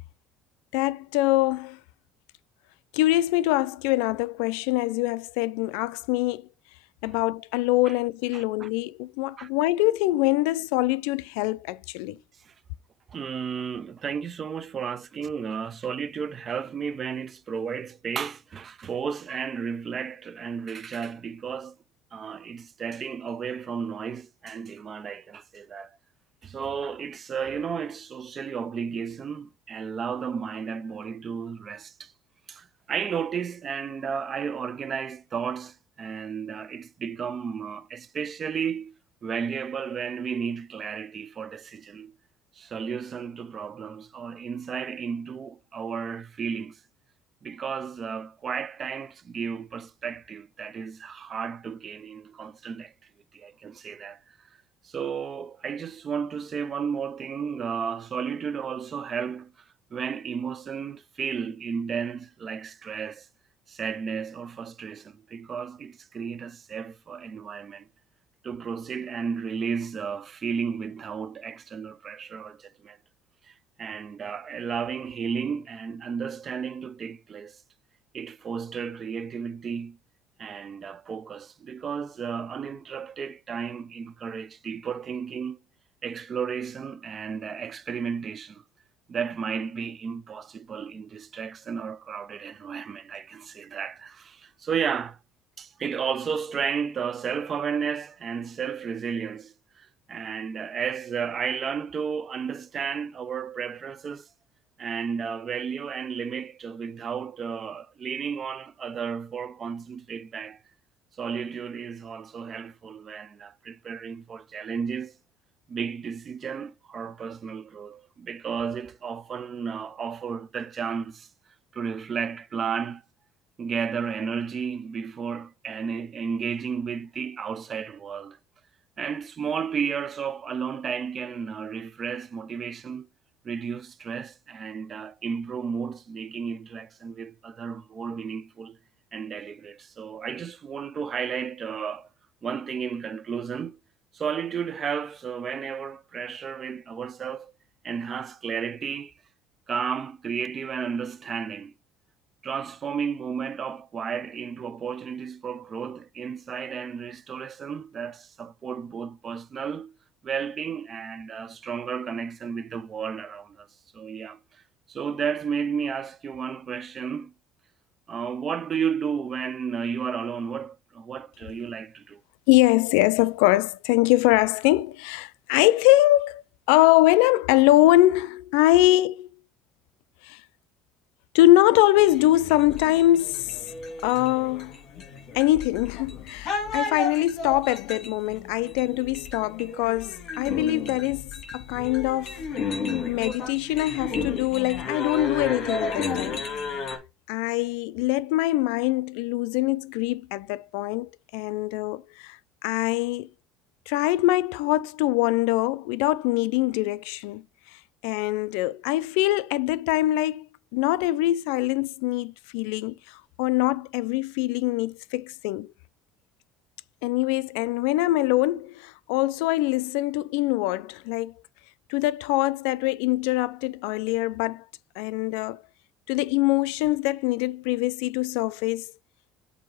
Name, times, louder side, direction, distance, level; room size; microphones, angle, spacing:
voice 1, 0.7-1.8 2.9-6.5 7.0-12.2 172.5-176.4 176.7-179.3 180.2-180.4 181.3-183.6 184.0-184.8 185.3-192.5 193.1-196.4 197.3-203.3 203.9-207.4 208.0-215.7 217.0-221.3 221.9-224.6 225.0-225.6 226.1-228.8, left 17 dB, 85° left, 0.3 m, -23 dB
voice 2, 8.3-8.7 9.4-9.5 12.4-12.5 13.1-21.8 22.1-26.0 26.4-32.1 32.5-38.9 39.2-42.1 42.6-46.8 47.4-52.9 53.3-54.4 54.8-59.5 59.9-63.3 63.7-67.9 68.4-73.0 73.5-77.6 78.1-80.0 80.4-85.6 86.0-88.6 89.1-95.2 95.6-104.3 104.8-110.6 111.2-115.1 115.7-121.3 121.7-123.0 123.6-128.4 129.0-133.1 133.4-138.8 139.1-142.1 142.4-143.8 144.1-147.5 147.8-149.1 149.7-151.8 152.4-159.9 160.2-163.7 163.9-164.6 164.9-167.3 168.1-172.2, right 6 dB, 35° right, 0.4 m, -33 dB
sound 1, 182.0-197.0, left 4 dB, 50° left, 2.0 m, -33 dB
7.6 x 2.7 x 4.6 m
supercardioid pair, 105°, 0 cm